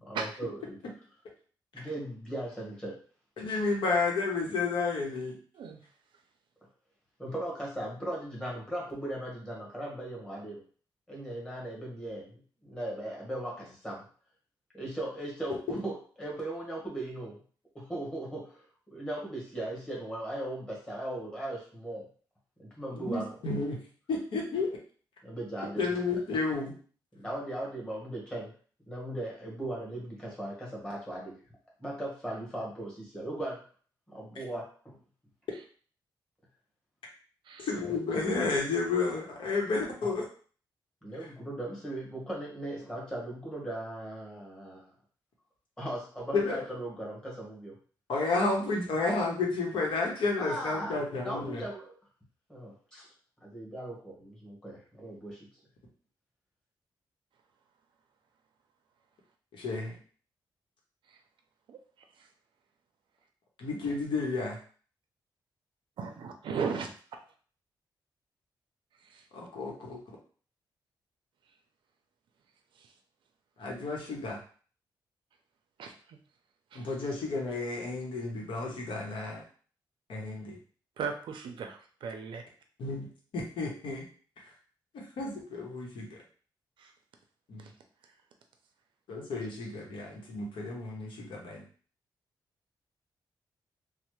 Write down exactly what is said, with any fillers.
Absolutely. Dia biasa macam. Ini memang ada mesti saya ni. Berapa kasar, berapa jenama, berapa bulan aja jenama, kerana bayar wadir. Ini nana ibu dia, nana bayar bayar wakas sam. Esok esok, eh bayar orang aku bayar nu. Orang aku bayar sia sia nu, ayah orang besar, ayah ayah small. Itu membuat. Berjalan. Lawan dia awak dia bawa muda cang. Namun dia ibu ada dia di kasar kasar baca wadir. Maka fali faham proses ya, lu kan mau buat. Sebenarnya dia ber, eh betul. Ni guru dah mesti bukan ni ni sekarang lu guru dah. Ah, apa dia kalau garam kasar mungkin. Orang apa orang apa cipta aja lah sekarang dah. Ah, ada dia lu kok mungkin, orang bullshit. Şey. Bir kedi değil ya. Oku oku oku. Acaba sugar. Bocah sugar na hindi, bibao sugar na hindi. Purple sugar, pelle. Purple sugar. Cosa è sugar ya? Ti non vediamo un sugar bene.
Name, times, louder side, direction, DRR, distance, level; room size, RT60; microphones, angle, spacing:
voice 1, 0.0-0.8 1.7-3.0 7.2-10.6 11.1-12.3 12.6-14.0 14.7-17.4 17.7-18.6 18.9-22.1 22.6-23.4 25.2-25.8 27.1-28.5 28.9-31.3 31.8-33.6 34.1-35.0 41.0-44.9 45.8-47.7 50.4-51.9 52.5-53.1 53.4-55.5, right 1 dB, 10° left, -4 dB, 1.1 m, -38 dB
voice 2, 3.4-5.4 22.9-23.8 24.1-24.7 25.8-26.7 37.6-40.3 46.3-46.6 48.1-51.6 59.5-60.0 63.6-64.5 69.3-70.0 73.6-74.4 76.7-79.4 80.1-80.6 82.8-83.1 83.3-84.0 84.9-86.1 87.5-87.7 89.1-91.6, left 3 dB, 85° left, -1 dB, 0.9 m, -31 dB
voice 3, 66.0-66.9 69.0-69.2 75.8-76.2 76.7-76.9 81.0-82.4 86.8-86.9 87.6-87.7, right 6 dB, 85° right, 5 dB, 0.5 m, -36 dB
3.2 x 2.1 x 3.1 m, 0.42 s
wide cardioid pair, 160°, 8 cm